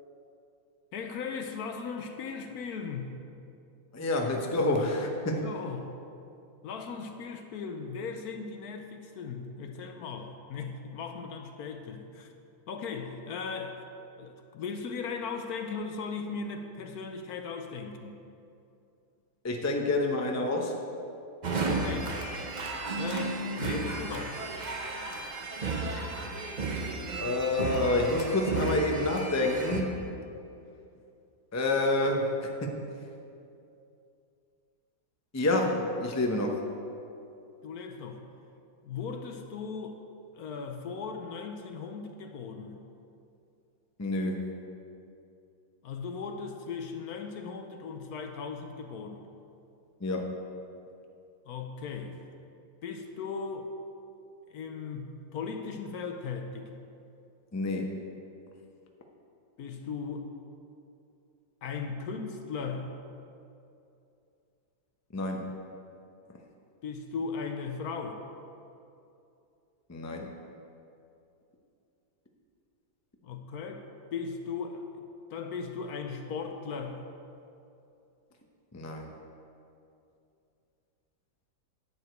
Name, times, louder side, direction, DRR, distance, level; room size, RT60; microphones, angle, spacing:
voice 1, 0.9-3.2 5.3-5.9 6.6-12.3 12.7-13.8 14.2-18.2 21.7-22.2 22.9-24.4 37.6-38.2 38.8-40.0 40.3-42.8 45.8-49.3 51.5-52.2 52.8-53.7 54.5-56.7 59.6-60.3 61.6-62.9 66.8-68.2 73.2-73.9 74.1-75.0 75.3-77.0, left 5 dB, 70° left, 5 dB, 1.1 m, -37 dB
voice 2, 3.9-5.5 19.4-20.8 27.2-29.9 31.5-32.8 35.3-36.6 44.0-44.5 50.0-50.3 57.5-57.9 65.1-65.5 69.9-70.3 78.7-79.1, left 2 dB, 20° left, 1 dB, 0.4 m, -28 dB
sound 1, 21.4-29.8, right 3 dB, 35° right, 0.7 m, -33 dB
11.0 x 4.8 x 8.0 m, 2.7 s
omnidirectional pair, 1.8 m